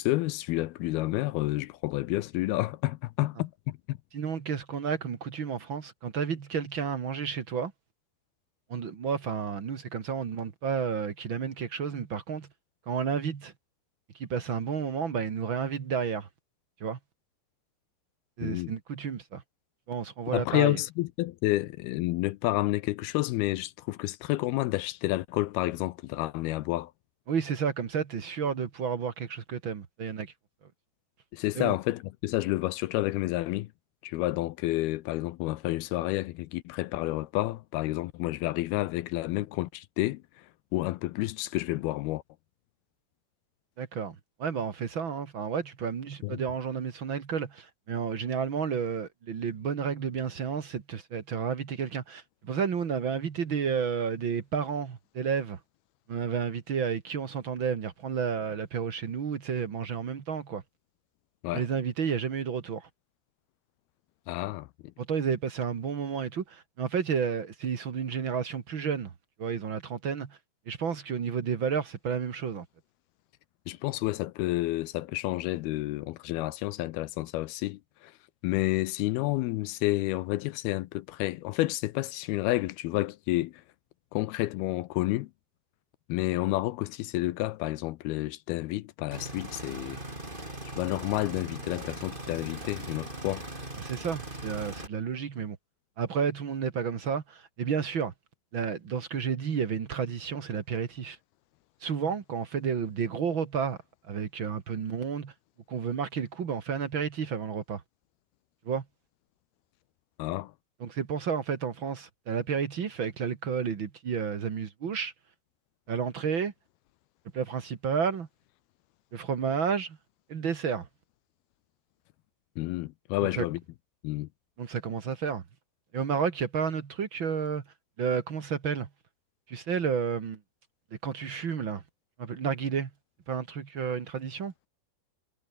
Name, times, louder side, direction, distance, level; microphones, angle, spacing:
voice 1, 0.0-4.0 18.4-18.7 20.3-26.9 31.3-33.7 34.0-40.5 40.7-42.2 46.2-46.4 61.4-61.7 64.3-64.7 73.7-78.1 78.4-83.6 84.1-85.3 86.1-90.0 90.7-93.4 110.2-110.5 122.6-123.6 124.0-124.3, left 18 dB, 80° left, 2.3 m, -30 dB
voice 2, 4.1-7.7 8.7-12.5 12.9-13.5 14.1-16.3 16.8-17.0 18.4-19.4 19.9-20.8 27.3-30.3 31.5-31.7 43.8-55.6 56.1-60.6 61.5-62.9 65.0-69.1 69.4-70.4 70.6-72.6 93.8-95.6 96.0-98.1 98.5-101.2 101.8-103.8 104.1-105.3 105.7-107.8 108.6-108.8 110.8-115.1 115.9-116.5 117.3-118.3 119.1-120.0 120.3-120.9 123.2-123.5 124.6-125.4 125.9-127.6 128.0-128.9 129.5-130.4 131.0-131.8 132.2-132.9 133.3-134.5, right 6 dB, 60° right, 1.2 m, -31 dB
sound 1, 89.1-94.9, right 1 dB, 10° right, 5.4 m, -40 dB
omnidirectional pair, 5.1 m